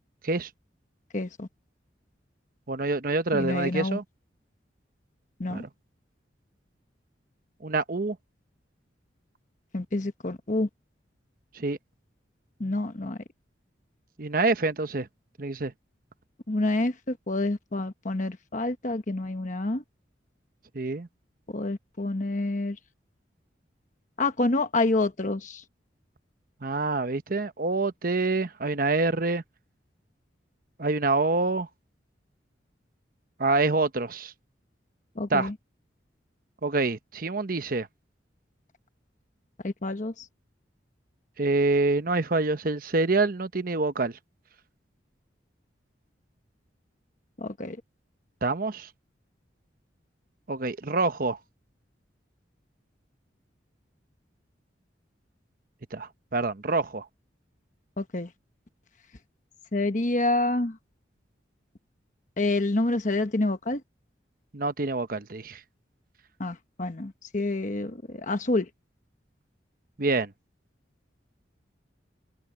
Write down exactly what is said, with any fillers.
Queso. Queso. ¿O no hay, no hay otra Y no además hay de una U. queso? No. Claro. Una U. Empiece con U. Sí. No, no hay. Y una F entonces. Tiene que ser. Una F, podés pa- poner falta, que no hay una A. Sí. Podés poner. Ah, con O hay otros. Ah, ¿viste? O, T. Hay una R. Hay una O. Ah, es otros. Ok. Está. Ok. Simón dice. Hay fallos. eh, no hay fallos. El cereal no tiene vocal. Ok. ¿Estamos? Ok. Rojo. Ahí está. Perdón. Rojo. Ok. Sería. ¿El número serial tiene vocal? No tiene vocal, te dije. Ah, bueno. Sí. eh, Azul. Bien.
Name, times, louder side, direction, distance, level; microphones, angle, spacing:
voice 1, 1.1-1.5 3.3-4.0 5.4-5.6 9.7-10.7 12.6-13.2 16.5-19.8 21.5-22.8 24.2-25.6 35.2-35.5 39.6-40.3 47.4-47.8 58.0-58.3 59.7-60.8 62.4-63.8 66.4-68.7, left 2 dB, 45° left, 1.1 m, -28 dB
voice 2, 2.7-4.0 5.5-5.7 7.6-8.2 11.5-11.8 14.2-15.1 15.4-15.7 20.7-21.1 26.6-29.4 30.8-31.7 33.4-34.3 35.3-35.5 36.6-37.9 41.4-44.2 48.4-48.9 50.5-51.4 55.9-57.1 64.5-65.6 70.0-70.3, right 3 dB, 50° right, 0.9 m, -26 dB
head